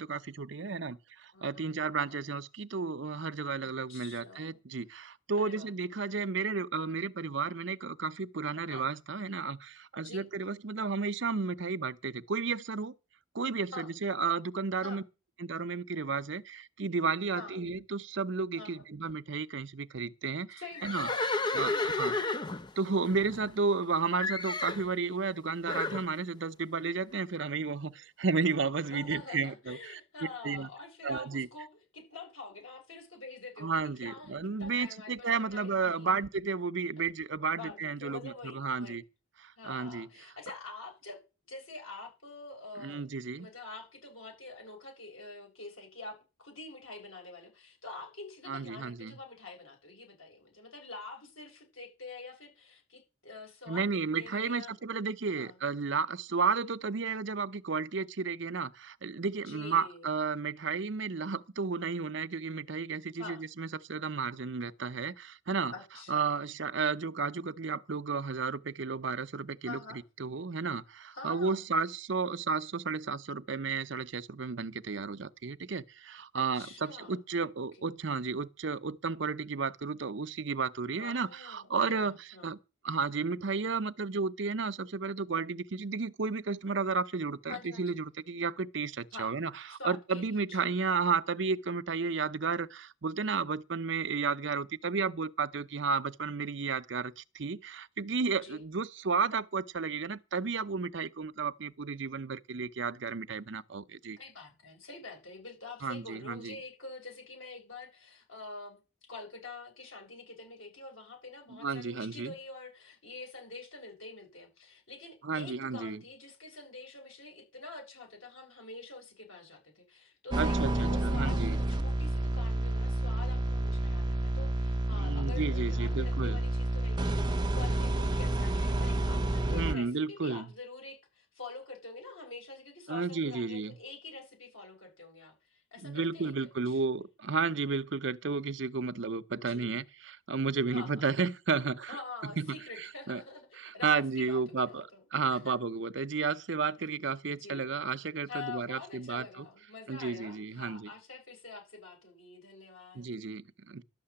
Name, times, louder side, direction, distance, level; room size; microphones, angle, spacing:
voice 1, 0.0-12.9 13.3-15.0 15.4-21.1 21.5-22.1 22.8-30.0 30.4-30.7 31.0-31.5 33.6-39.0 39.4-40.1 42.8-43.5 48.5-49.2 53.7-65.7 66.1-82.6 82.8-104.2 105.8-106.6 111.5-112.3 115.2-116.0 120.4-121.6 124.9-126.4 129.4-130.5 132.9-133.8 135.8-142.0 142.2-143.2 143.6-149.5 149.9-150.9 152.9-153.8, right 5 dB, 65° right, 0.7 m, -33 dB
voice 2, 1.3-1.8 2.1-2.2 3.6-4.6 5.4-5.7 8.7-8.9 10.0-10.2 13.7-13.9 14.8-15.0 17.3-17.6 18.6-18.8 20.6-22.3 28.9-36.2 37.0-37.1 37.5-39.0 39.6-41.2 41.5-43.1 43.4-54.8 55.2-55.6 59.4-60.1 63.2-63.5 65.7-66.4 69.7-70.0 71.1-71.6 76.3-77.2 77.8-77.9 80.9-82.5 87.5-88.0 89.1-89.4 89.8-90.9 98.4-98.6 104.2-108.8 109.1-136.3 136.6-136.8 139.4-139.8 140.7-141.0 141.9-145.0 145.3-145.5 146.7-146.9 147.4-147.8 148.3-153.1, left 3 dB, 85° left, 7.3 m, -46 dB
Livestock farm animals working animals, 20.7-23.8 24.2-24.9 25.7-26.1, left 3 dB, 25° left, 0.7 m, -32 dB
sound 1, 120.3-129.7, right 1 dB, 20° right, 0.9 m, -29 dB
12.5 x 6.7 x 8.7 m
head